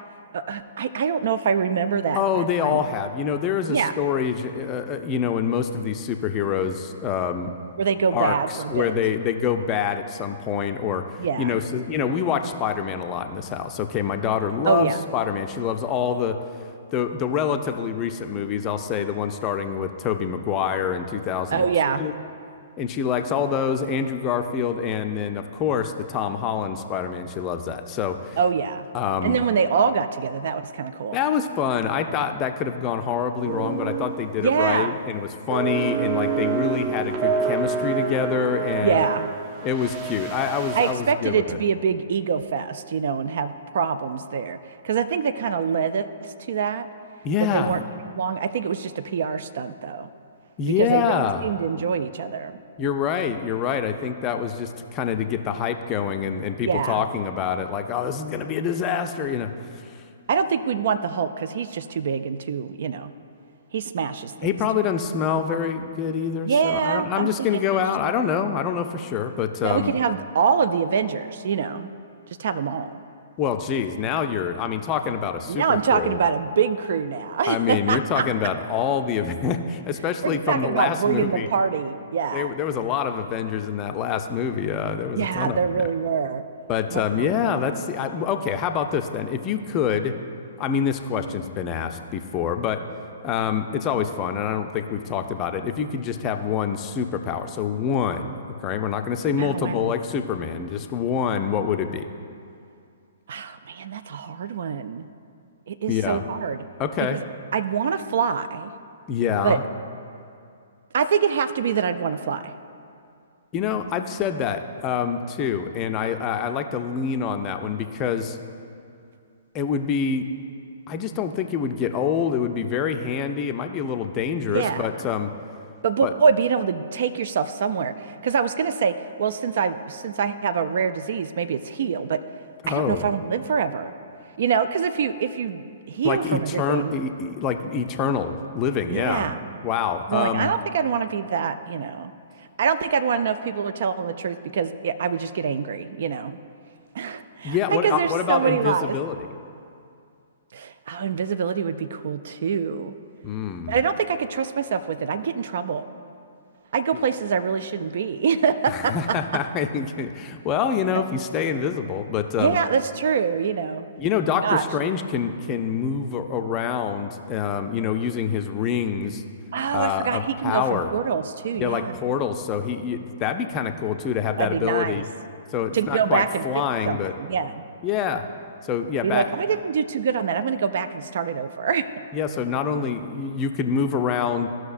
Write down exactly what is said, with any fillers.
Uh, I, I don't know if I remember that. Oh, they all have. You know, there is a yeah. story, uh, you know, in most of these superheroes um, where they go arcs, bad where they, they go bad at some point, or yeah. you know, so, you know, we watch Spider-Man a lot in this house. Okay, my daughter loves oh, yeah. Spider-Man. She loves all the, the the relatively recent movies. I'll say the one starting with Tobey Maguire in two thousand. Oh yeah. And she likes all those, Andrew Garfield, and then, of course, the Tom Holland Spider-Man. She loves that. So. Oh, yeah. Um, and then when they all got together, that was kind of cool. That was fun. I thought that could have gone horribly wrong, but I thought they did yeah. it right, and it was funny, and, like, they really had a good chemistry together, and yeah. it was cute. I, I was I expected I was it to it. be a big ego fest, you know, and have problems there. Because I think they kind of led us to that. Yeah. They weren't long. I think it was just a P R stunt, though. Because yeah. they seemed to enjoy each other. You're right. You're right. I think that was just kind of to get the hype going and, and people yeah. talking about it, like, oh, this is going to be a disaster, you know. I don't think we'd want the Hulk because he's just too big and too, you know, he smashes things. He probably doesn't smell very good either. Yeah, so I don't, I'm, I'm just going to go out. I don't know. I don't know for sure. But um, yeah, we could have all of the Avengers, you know, just have them all. Well, geez, now you're, I mean, talking about a super Now I'm talking crew. about a big crew now. I mean, you're talking about all the, especially you're from the last movie. The party. Yeah. There, there was a lot of Avengers in that last movie. Uh, there was yeah, a ton of there really were. But um, yeah, let's see. I, okay, how about this then? If you could, I mean, this question's been asked before, but um, it's always fun, and I don't think we've talked about it. If you could just have one superpower, so one, okay, we're not going to say multiple like Superman, just one, what would it be? That's a hard one. It is yeah. so hard. Okay. Because I'd want to fly. Yeah. But I think it'd have to be that I'd want to fly. You know, I've said that um, too, and I, I like to lean on that one because it would be, I just don't think it would get old. It would be very handy. It might be a little dangerous, yeah. but... Um, But boy, boy, being able to take yourself somewhere. Because I was going to say, well, since I since I have a rare disease, maybe it's healed, but I don't oh. know if I want to live forever. You know, because if you if you heal like eternal, e like eternal living, yeah. yeah. Wow. Um, like, I don't think I'd want to be that. You know, I don't think I'd want enough people to tell them the truth because I would just get angry. You know. Yeah. what uh, what about invisibility? Lives. Oh, invisibility would be cool too. Mm. But I don't think I could trust myself with it. I'd get in trouble. I'd go places I really shouldn't be. Well, you know, if you stay invisible, but um, yeah, that's true. You know. You know, Doctor Gosh. Strange can can move around. Um, you know, using his rings. Oh, I forgot uh, he can power. go through portals too. Yeah, yeah, like portals. So he, you, that'd be kind of cool too to have that'd that ability. Nice. So it's to not quite flying, but yeah. Yeah. So yeah, back. Like, I didn't do too good on that. I'm going to go back and start it over. Yeah. So not only you could move around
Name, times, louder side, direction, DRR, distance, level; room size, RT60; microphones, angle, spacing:
voice 1, 0.3-2.8 3.7-3.9 7.8-8.9 11.2-11.6 14.7-15.0 21.5-22.0 28.4-28.9 29.2-31.2 34.4-35.0 38.8-39.3 40.8-44.6 44.8-46.9 47.5-47.8 48.2-50.1 50.8-52.5 56.6-57.0 60.3-63.1 63.7-64.5 66.5-67.6 69.6-71.9 72.4-72.9 75.5-78.2 80.2-82.5 85.1-86.4 86.9-87.0 99.4-99.9 103.3-105.1 105.7-106.6 107.0-107.2 107.5-108.7 109.4-109.6 110.9-112.5 124.5-125.1 125.8-132.2 132.7-133.9 134.4-136.9 138.9-139.6 140.1-142.1 142.6-146.4 146.9-149.0 150.5-153.0 153.7-155.8 156.7-159.2 160.9-161.0 162.4-163.9 164.4-164.7 169.5-171.9 174.4-175.0 175.7-176.4 176.8-177.6 179.0-181.9, right 6 dB, 50° right, 11 dB, 0.3 m, -24 dB
voice 2, 2.1-7.5 8.1-16.4 16.9-21.7 22.0-22.1 22.8-28.4 28.9-29.4 31.1-39.0 39.6-41.6 47.2-47.8 50.6-51.5 52.8-59.5 64.4-70.0 73.4-76.2 77.5-81.5 82.3-85.9 86.7-90.2 90.6-92.9 93.2-102.0 105.9-106.2 106.8-107.2 109.1-109.6 113.5-118.4 119.5-120.3 120.9-125.3 126.0-126.1 132.6-133.0 136.0-139.3 139.6-140.5 147.4-149.2 153.2-153.8 158.7-162.6 164.0-169.2 169.7-170.9 171.6-175.0 175.5-177.1 177.8-178.3 178.7-179.3 182.1-184.5, left 7 dB, 25° left, 7 dB, 0.4 m, -26 dB
sound 1, 33.4-34.2 34.5-34.8 35.5-40.9, right 6 dB, 35° right, 0.8 m, -27 dB
14.5 x 6.1 x 2.5 m, 2.4 s
figure-of-eight pair, 120°, 0 cm